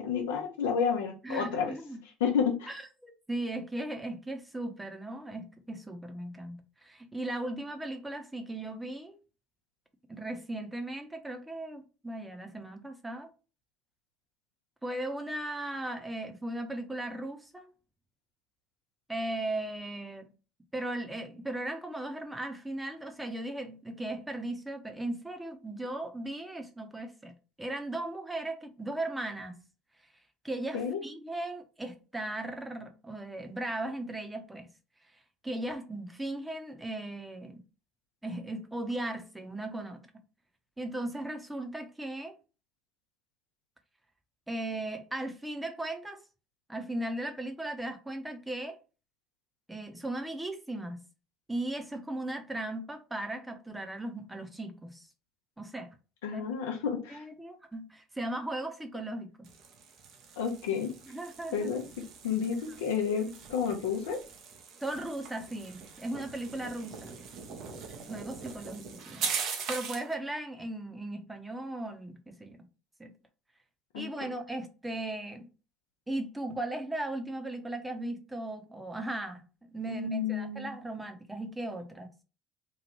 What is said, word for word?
Digo: "Ah, pues la voy a ver otra vez". Sí, es que es que es súper, ¿no? Es, es súper, me encanta. Y la última película sí que yo vi recientemente, creo que, vaya, la semana pasada, fue de una, eh, fue una película rusa, eh, pero, el- eh, pero eran como dos hermanos. Al final, o sea, yo dije qué desperdicio. de pe- En serio, yo vi eso, no puede ser. Eran dos mujeres, que, dos hermanas que ellas ¿Ok? fingen estar eh, bravas entre ellas, pues, que ellas fingen eh, eh, eh, odiarse una con otra. Y entonces resulta que eh, al fin de cuentas, al final de la película te das cuenta que eh, son amiguísimas y eso es como una trampa para capturar a los, a los chicos. O sea, ¿en Ah, serio? Se llama juego psicológico. okey. Pero dices que es como rusa. Son rusas, sí. Es una película rusa. Juego psicológico, sí. Pero puedes verla en, en, en español, qué sé yo, etcétera. Y bueno, Okey. este, ¿y tú cuál es la última película que has visto? O, ajá, me mencionaste Mm, las románticas, ¿y qué otras?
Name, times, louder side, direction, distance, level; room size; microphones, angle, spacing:
voice 1, 0.0-1.7 2.2-2.7 30.7-31.0 56.2-57.2 60.4-60.9 61.5-61.8 62.2-64.2 73.9-74.0 79.9-80.7, left 6 dB, 80° left, 0.7 m, -30 dB
voice 2, 1.2-2.0 2.7-9.2 10.1-13.3 14.8-17.7 19.1-20.2 20.7-29.6 30.4-34.7 35.4-37.6 38.2-40.1 40.8-42.4 44.5-46.2 46.7-48.8 49.7-51.0 51.5-55.1 55.6-55.9 56.3-56.4 57.1-59.5 61.1-61.7 62.7-62.8 64.8-67.2 68.1-69.3 69.7-72.6 73.0-73.1 73.9-75.5 76.1-82.1, right 1 dB, 10° right, 0.8 m, -37 dB
sound 1, 59.4-70.1, right 6 dB, 55° right, 0.7 m, -41 dB
3.1 x 2.4 x 2.9 m
hypercardioid pair, 65°, 0 cm